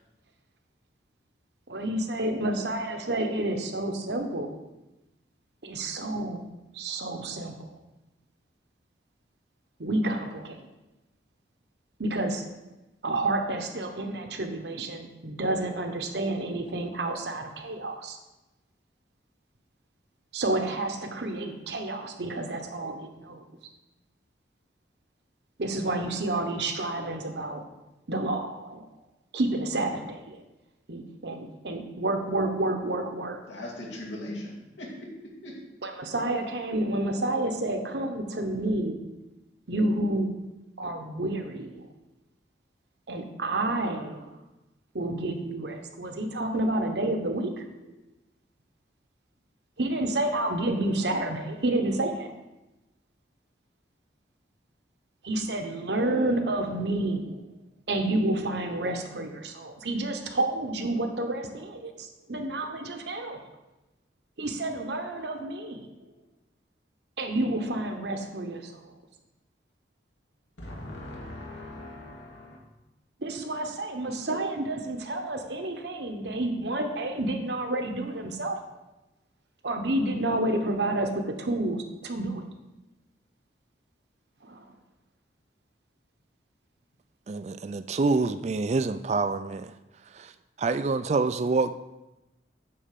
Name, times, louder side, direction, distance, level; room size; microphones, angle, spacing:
voice 1, 1.7-4.6 5.6-6.4 6.7-7.8 9.8-10.7 12.0-12.6 13.0-18.2 20.3-23.4 25.6-27.6 28.1-28.9 29.3-30.4 30.9-33.4 35.8-39.0 39.7-40.3 40.8-41.9 43.1-44.3 44.9-47.9 49.8-52.3 55.2-57.5 57.9-63.5 64.4-65.9 67.2-68.9 73.2-78.8 79.6-82.5 84.4-84.7, right 2 dB, 65° right, 1.0 m, -30 dB
voice 2, 33.5-35.6 70.6-72.6, left 1 dB, 90° left, 2.4 m, -40 dB
voice 3, 87.3-89.7 90.1-90.3 90.6-91.7, right 3 dB, 35° right, 0.3 m, -26 dB
8.8 x 4.2 x 6.7 m
head